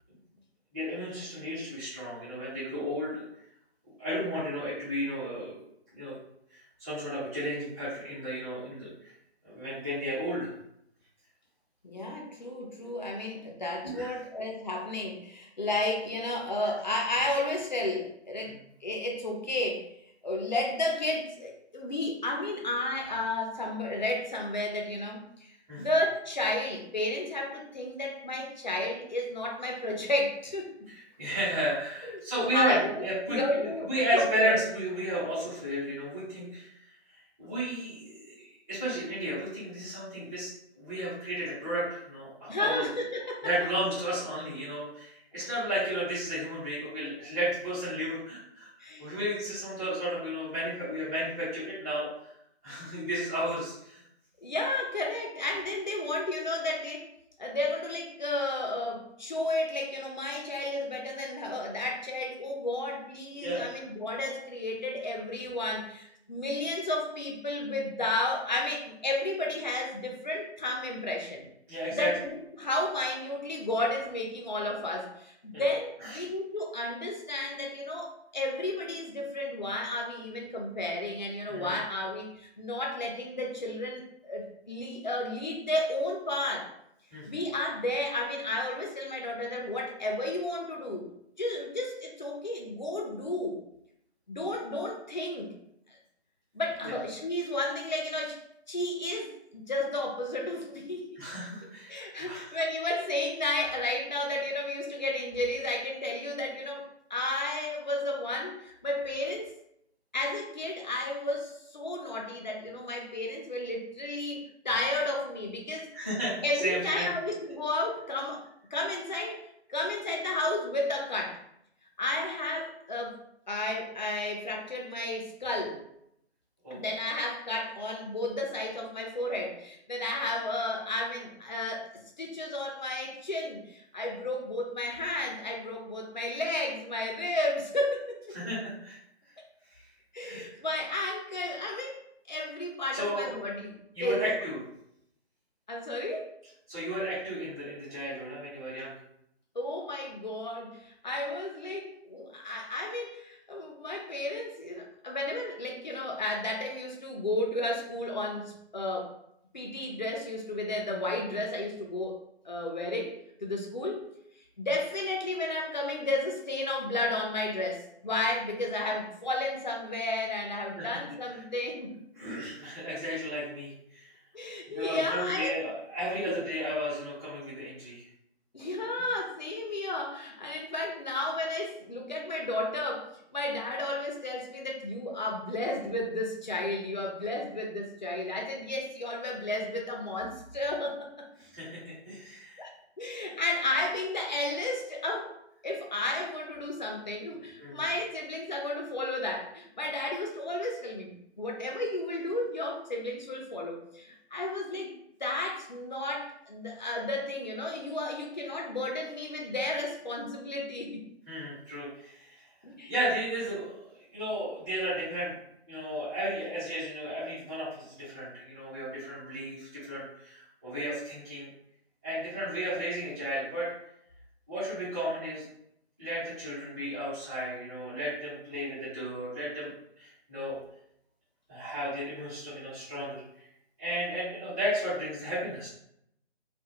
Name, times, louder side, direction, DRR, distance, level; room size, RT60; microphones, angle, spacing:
voice 1, 0.7-3.2 4.0-5.6 5.9-6.1 6.5-9.1 9.4-10.5 13.8-14.2 25.7-25.9 30.9-36.7 37.4-42.8 43.4-48.7 49.0-52.3 52.6-54.0 63.4-63.6 71.7-72.1 75.5-75.6 76.0-76.2 81.5-81.8 87.1-87.4 96.8-96.9 101.1-102.5 115.9-117.1 126.6-126.8 138.3-139.0 139.7-139.8 140.2-140.4 142.9-143.3 143.9-144.6 146.7-148.9 170.8-171.0 172.2-174.1 174.7-178.0 191.4-192.7 197.6-197.8 211.3-212.4 212.9-215.4 215.7-221.5 222.0-223.7 224.5-225.4 226.0-229.7 230.0-230.6 231.5-233.2 233.8-235.7, equal, 15° right, -14 dB, 0.9 m, -33 dB
voice 2, 11.8-19.9 20.2-30.7 32.0-32.2 32.5-34.6 42.5-43.5 48.8-49.1 54.4-57.1 57.4-71.4 71.9-86.7 87.3-91.1 91.4-93.6 94.3-95.5 95.9-96.0 96.5-98.4 98.7-101.2 101.6-109.5 110.1-115.9 116.4-118.4 118.7-119.4 119.7-121.4 122.0-123.2 123.5-125.8 126.7-131.9 132.2-138.4 140.1-142.0 142.3-144.3 145.7-146.3 149.5-159.1 159.5-162.2 162.4-164.1 164.6-171.9 174.3-175.6 176.2-176.4 178.5-191.1 192.6-195.3 195.6-201.1 201.4-204.9 205.2-211.1 212.6-212.9, left 2 dB, 40° left, 1 dB, 0.5 m, -32 dB
2.4 x 2.3 x 2.8 m, 0.75 s
figure-of-eight pair, 160°, 33 cm